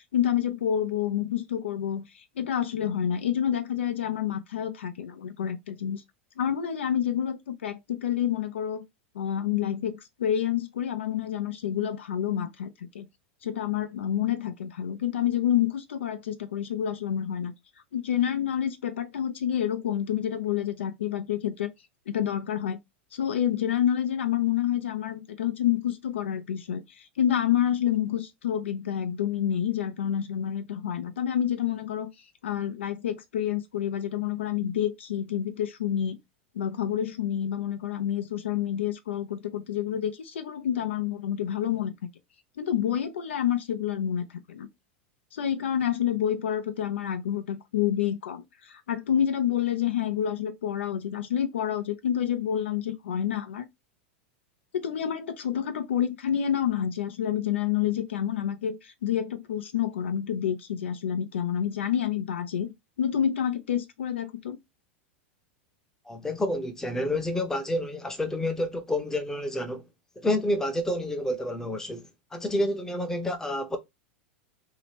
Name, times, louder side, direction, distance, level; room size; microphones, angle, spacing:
voice 1, 0.1-6.0 6.4-8.8 9.1-13.1 13.4-17.5 17.9-21.7 22.1-22.8 23.1-26.8 27.2-32.1 32.4-36.2 36.5-41.9 42.6-44.7 45.3-53.7 54.7-62.7 63.0-64.6, left 10 dB, 85° left, 0.5 m, -28 dB
voice 2, 66.1-69.8 70.2-72.1 72.3-73.8, left 1 dB, 10° left, 0.6 m, -29 dB
2.8 x 2.1 x 3.2 m
hypercardioid pair, 100°, 6 cm